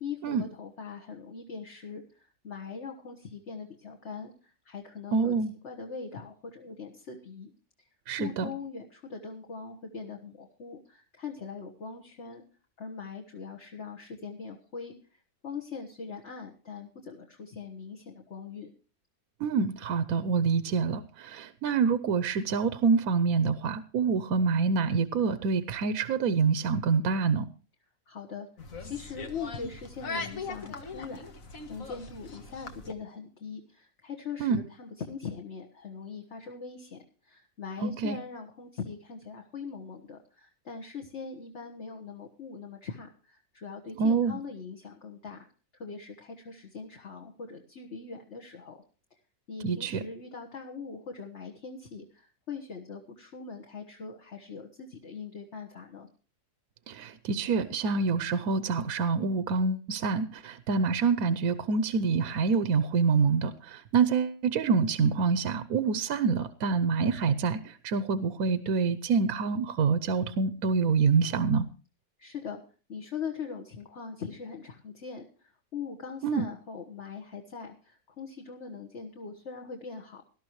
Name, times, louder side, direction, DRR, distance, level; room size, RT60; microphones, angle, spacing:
voice 1, 0.0-5.3 5.6-7.5 7.8-7.9 8.2-12.4 12.8-18.7 28.1-28.5 28.8-31.3 31.7-45.4 45.7-48.8 49.5-56.1 72.2-72.6 72.9-80.2, left 5 dB, 50° left, 1 dB, 1.7 m, -41 dB
voice 2, 5.1-5.5 8.1-8.5 19.4-27.5 34.4-34.6 37.8-38.2 44.0-44.4 49.6-50.0 56.9-71.7 76.2-76.4, right 5 dB, 75° right, 12 dB, 1.2 m, -26 dB
sound 1, 28.6-32.9, left 4 dB, 65° left, 1.8 m, -40 dB
19.0 x 12.0 x 3.1 m, 0.36 s
omnidirectional pair, 1.6 m